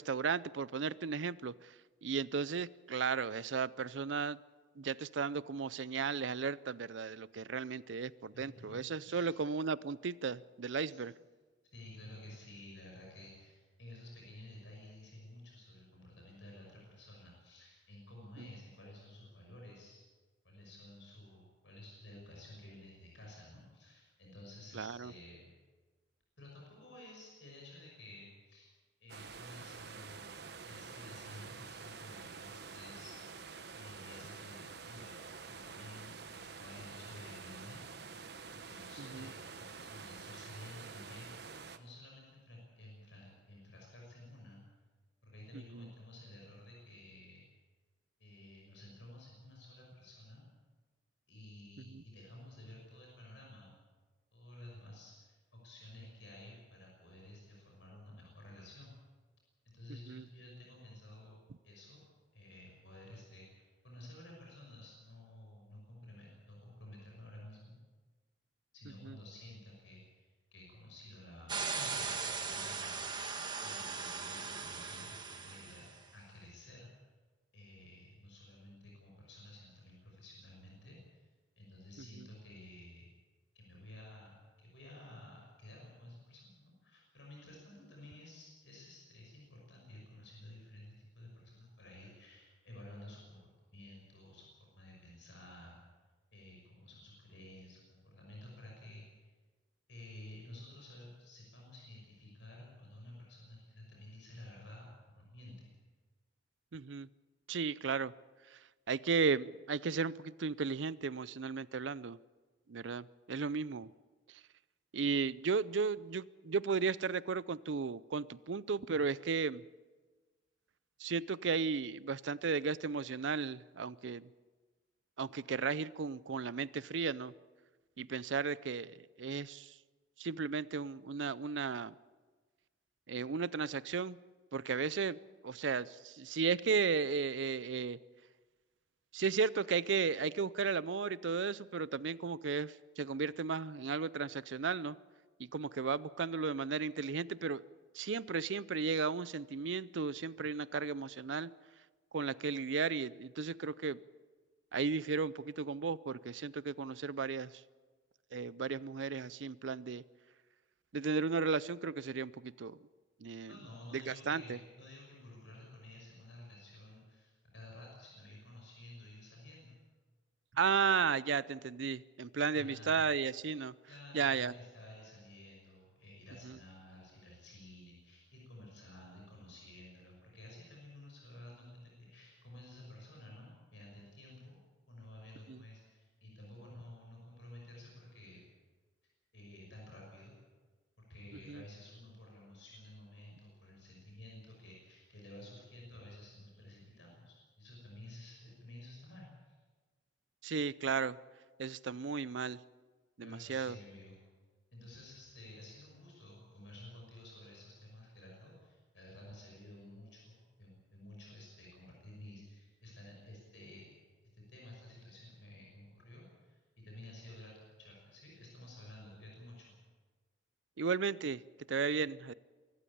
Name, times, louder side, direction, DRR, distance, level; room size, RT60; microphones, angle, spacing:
voice 1, 0.0-1.7 2.0-4.4 4.8-11.1 18.4-18.5 24.7-25.1 39.0-39.3 45.5-45.9 51.9-52.0 60.1-60.2 69.0-69.2 82.2-82.3 106.7-107.1 107.5-108.1 108.5-108.6 108.9-112.2 112.7-113.9 114.3-114.4 114.9-119.6 121.0-124.3 125.2-127.3 128.0-129.8 130.2-132.0 133.1-134.2 134.5-135.2 135.4-138.0 139.1-145.0 145.4-147.6 147.9-151.5 152.1-154.0 154.7-157.6 158.3-160.0 160.9-162.8 163.2-163.6 163.9-164.6 170.5-173.7 174.1-174.5 176.4-176.6 185.5-185.6 191.5-191.6 200.4-201.2 201.6-202.6 203.2-203.8 220.8-221.4 221.7-222.3, right 5 dB, 80° right, 20 dB, 0.6 m, -35 dB
voice 2, 8.3-9.4 11.7-20.0 20.4-25.4 26.4-28.7 29.0-30.3 30.6-33.2 33.7-37.8 38.5-44.6 45.2-47.4 48.2-50.4 51.3-53.7 54.3-58.9 59.7-61.3 61.6-62.0 62.3-67.8 68.7-73.0 73.6-76.9 77.5-81.3 81.6-83.1 83.5-95.8 96.3-99.3 99.9-105.7 163.5-169.8 172.5-173.1 173.9-184.6 184.9-188.4 189.3-190.4 191.1-199.6 203.2-204.2 204.7-213.9 214.3-219.8, left 1 dB, 75° left, -1 dB, 6.2 m, -53 dB
sound 1, 29.1-41.8, right 5 dB, 60° right, 1.2 m, -48 dB
sound 2, 71.5-75.9, right 5 dB, 25° right, 1.6 m, -39 dB
24.0 x 14.5 x 8.7 m, 1.3 s
head